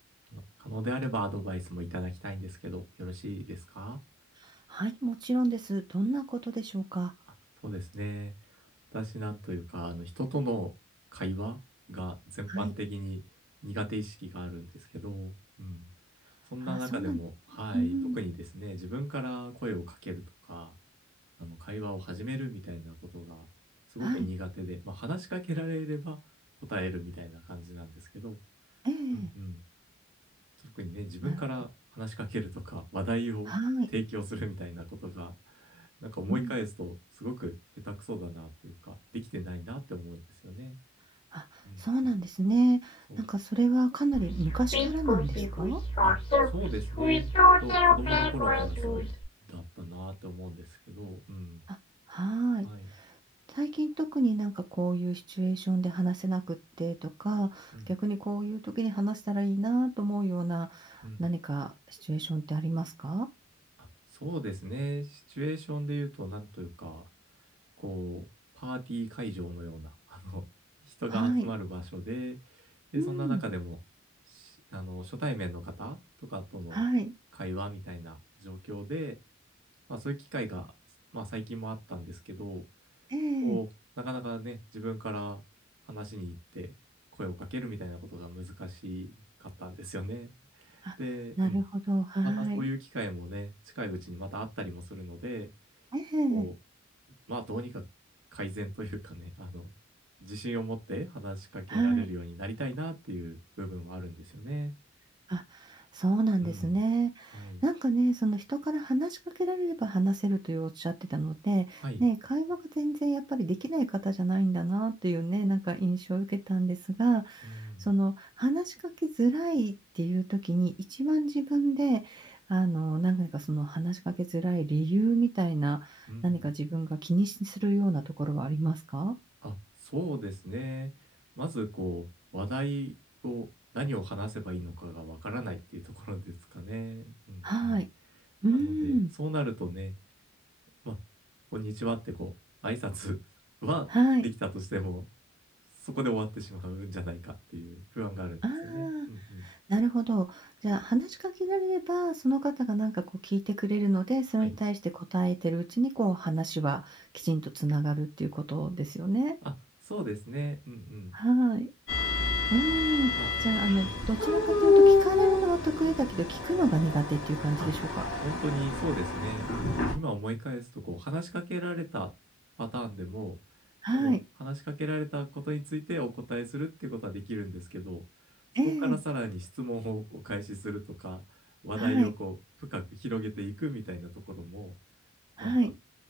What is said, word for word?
可能であればアドバイスもいただきたいんですけど、よろしいですか？はい、もちろんです。どんなことでしょうか？あ、そうですね。私なんというか、あの、人との会話が全般はい。的に苦手意識があるんですけど、うん。そんなあ、そうなん中でも、はい、うん。特にですね、自分から声をかけるとか、あの、会話を始めるみたいなことがすごくはい。苦手で、まあ、話しかけられれば答えるみたいな感じなんですけど、ええ。うんうん。特にね、自分なるほど。から話しかけるとか、話題をはい。提供するみたいなことが、なんか思いうん。返すとすごく下手くそだなというか、できてないなって思うんですよね。あ、うん、そうなんですね。なんかそうです。それはかなり昔からなんですか？そうですね。きっと子供の頃からそうだったなって思うんですけど、うん。あ、はい。はい。最近特になんかこういうシチュエーションで話せなくってとか、うん。逆にこういう時に話したらいいなと思うようなうん。何かシチュエーションってありますか？あ、そうですね。シチュエーションで言うと、なんというか、こう、パーティー会場のような、あの、人がはい。集まる場所で、で、そんなうん。中でも、しあの、初対面の方とかとのはい。会話みたいな状況で、まあ、そういう機会が、まあ、最近もあったんですけど、ええ。こう、なかなかね、自分から話しに行って声をかけるみたいなことが難しかったんですよね。あ、で、うん。なるほど、またはい。そういう機会もね、近いうちにまたあったりもするので、ええ。こう、まあ、どうにか改善というかね、あの、自信を持って話しかけらはい。れるようになりたいなっていう部分はあるんですよね。あ、そうなんですうん。ね。はい。なんかね、その人から話しかけられれば話せるというおっしゃってたので、はい。ね、会話が全然やっぱりできない方じゃないんだなっていうね、なんか印象を受けたんですが、うん。その話しかけづらいっていう時に一番自分で、あの、何かその話しかけづらい理由みたいな、うん。何か自分が気にするようなところはありますか？あ、そうですね。まずこう、話題を何を話せばいいのかがわからないっていうところですかね。うんうん。はい。うーなので、ん。そうなるとね、まあ、こんにちはってこう、挨拶ははい。できたとしても、そこで終わってしまうんじゃないかっていう不安があるんあですよね。あ。うんうん。なるほど。じゃあ、話しかけられれば、その方がなんかこう聞いてくれるので、それはい。に対して答えてるうちに、こう話はきちんとつながるっていうことですよね。あ、そうですね。うんうん。はい。うーん。まあ、じゃあ、あの、どちらかというと聞かれるのは得意だけど、聞くのが苦手っていう感じであ、しょうか？本当にそうですね。うん。今思い返すとこう、話しかけられたパターンでも、こう、はい。話しかけられたことについてお答えするっていうことはできるんですけど、えそこからえ。さらに質問をお返しするとか、話題はい。をこう深く広げていくみたいなところも、なんかはい。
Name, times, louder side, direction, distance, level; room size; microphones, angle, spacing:
voice 1, 0.3-4.0 7.6-8.3 8.9-10.7 11.1-11.6 11.9-13.2 13.6-14.7 14.9-15.9 16.5-20.7 21.4-23.4 23.9-26.2 26.7-28.4 29.1-29.6 30.7-31.7 31.9-33.5 33.9-37.5 37.8-40.7 41.6-41.8 43.1-43.2 46.0-46.1 46.5-47.3 47.6-49.0 49.5-51.6 52.6-52.9 57.7-57.9 61.0-61.3 63.8-63.9 64.2-67.0 67.8-68.3 68.5-70.4 70.8-72.4 72.9-73.8 74.3-76.0 76.3-76.8 77.3-79.1 79.9-80.7 81.1-82.6 83.4-83.7 84.0-85.4 85.9-86.7 87.1-89.1 89.4-90.3 90.6-91.6 92.2-95.5 96.3-96.5 97.3-97.8 98.3-99.7 100.2-104.7 106.4-106.8 107.3-107.6 111.8-112.0 117.4-117.9 126.1-126.4 129.4-129.5 129.8-130.9 131.4-132.1 132.3-132.9 133.2-133.5 133.7-137.8 138.5-139.9 140.8-141.0 141.5-142.3 142.6-143.2 143.6-143.9 144.5-145.1 145.8-149.4 154.4-154.5 159.9-161.1 162.2-162.3 163.1-163.3 163.8-164.0 167.6-167.7 168.2-172.1 172.6-173.3 173.9-174.1 174.4-178.0 178.6-181.2 181.6-184.7 185.4-185.7, right 1 dB, 80° right, 1.1 m, -36 dB
voice 2, 4.7-7.1 12.5-12.7 16.6-17.2 17.7-18.2 24.0-24.3 28.8-29.3 31.2-31.4 33.5-33.9 36.3-36.5 41.3-41.4 41.8-45.8 52.1-52.7 53.5-61.7 62.1-63.3 71.1-71.5 72.9-73.4 76.7-77.1 83.1-83.6 90.8-90.9 91.4-92.7 95.9-96.5 101.7-102.1 105.3-118.7 119.2-129.1 137.4-137.8 138.4-139.1 143.9-144.3 148.4-149.1 149.4-159.4 161.1-161.7 162.5-163.1 163.4-167.8 173.8-174.2 178.5-179.0 181.8-182.1 185.4-185.7, right 2 dB, 20° right, 0.4 m, -29 dB
sound 1, 44.1-49.2, left 2 dB, 30° left, 0.7 m, -26 dB
sound 2, 161.9-170.0, left 3 dB, 85° left, 1.5 m, -27 dB
4.4 x 2.1 x 3.5 m
head